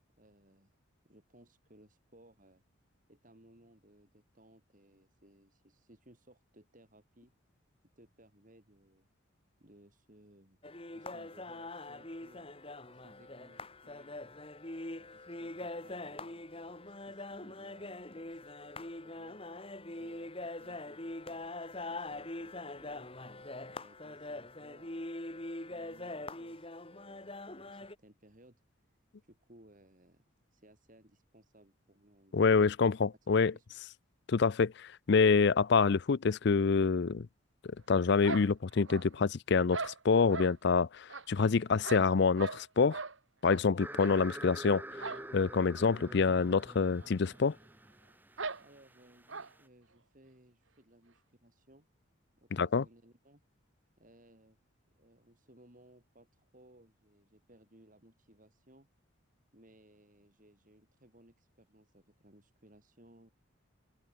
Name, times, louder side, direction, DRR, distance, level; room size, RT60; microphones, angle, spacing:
voice 1, 0.2-0.8 1.0-2.6 3.1-7.3 8.0-9.1 9.6-10.6 10.9-12.5 12.9-14.4 14.9-19.4 19.9-23.1 23.7-25.1 25.7-28.6 29.2-30.2 30.5-32.7 33.4-33.7 48.6-51.9 52.4-53.4 54.0-54.6 55.0-58.9 59.5-63.3, right 1 dB, 40° right, 4.0 m, -62 dB
sound 1, 10.6-27.9, left 2 dB, 25° left, 2.2 m, -43 dB
voice 2, 32.3-33.5 34.3-37.3 37.9-43.0 43.4-47.5 52.5-52.8, left 5 dB, 55° left, 0.5 m, -27 dB
sound 2, 38.2-39.3 39.7-40.6 41.1-42.7 42.9-43.2 43.4-43.6 44.0-44.1 45.0-45.3 45.5-45.6 46.0-46.1 47.0-47.1 47.4-47.5 48.4-48.6 49.3-49.5, right 4 dB, 65° right, 2.1 m, -40 dB
sound 3, 43.8-49.6, right 1 dB, 10° right, 1.7 m, -46 dB
open air
head